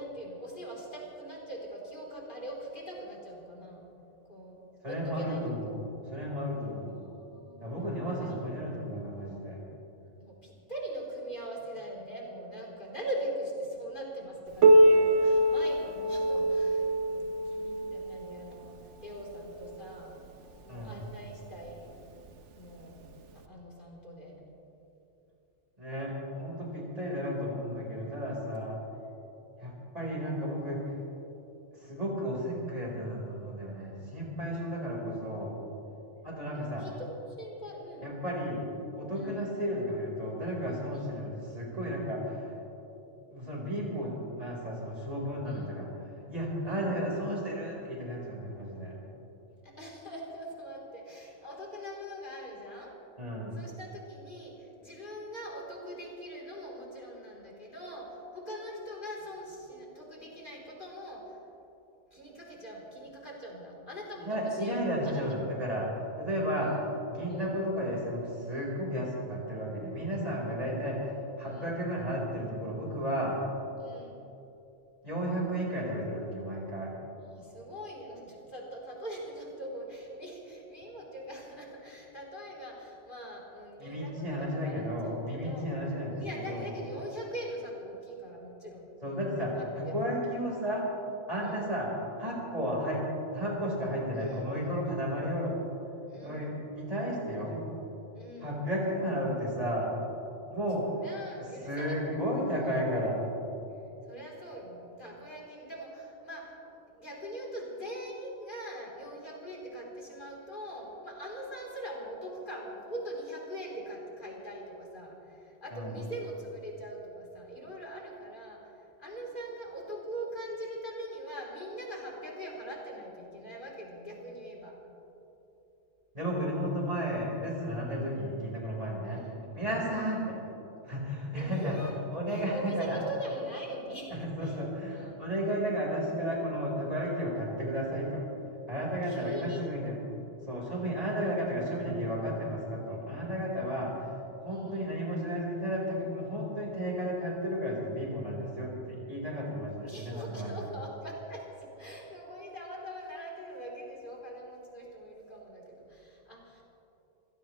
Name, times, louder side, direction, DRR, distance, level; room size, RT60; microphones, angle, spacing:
voice 1, 0.0-3.8 4.3-4.6 4.9-5.6 7.0-7.7 8.2-8.4 10.2-18.7 19.0-20.2 20.6-21.9 22.6-23.0 23.3-24.4 36.5-38.1 39.1-39.4 40.9-41.1 45.5-45.7 46.6-46.9 49.6-53.0 53.5-61.4 62.1-65.2 66.6-66.8 67.3-67.5 71.5-71.8 73.8-74.2 77.2-85.7 86.1-89.9 91.4-91.7 94.2-94.5 96.1-96.5 98.1-98.6 100.8-102.2 102.6-102.7 104.1-106.5 106.9-118.6 119.0-124.8 129.1-129.4 129.9-130.1 131.3-131.9 132.3-134.1 134.4-134.6 134.9-135.3 139.1-139.7 141.1-141.4 144.4-145.0 149.8-156.6, equal, 45° left, -3 dB, 3.8 m, -42 dB
voice 2, 4.8-5.8 6.1-7.0 7.6-9.6 20.7-21.0 25.8-28.8 29.6-30.8 31.8-35.6 36.2-36.9 38.0-38.7 38.9-42.5 43.3-45.9 46.3-48.9 53.2-53.6 64.2-65.9 66.2-66.7 67.1-73.4 75.0-76.9 83.8-86.7 89.0-90.9 91.3-91.9 92.2-93.0 93.3-95.6 96.2-97.6 98.4-99.9 100.5-100.8 101.4-103.3 115.7-116.0 126.1-129.2 129.5-130.4 130.8-133.0 134.1-138.2 138.7-140.0 140.5-144.1 144.4-150.6, equal, 30° right, -3 dB, 4.5 m, -33 dB
Piano, 14.6-19.9 20.8-20.9 21.4-21.5 22.3-22.4 23.4-23.5, right 1 dB, 80° right, 1.2 m, -24 dB
27.0 x 17.0 x 3.2 m, 3.0 s
omnidirectional pair, 1.2 m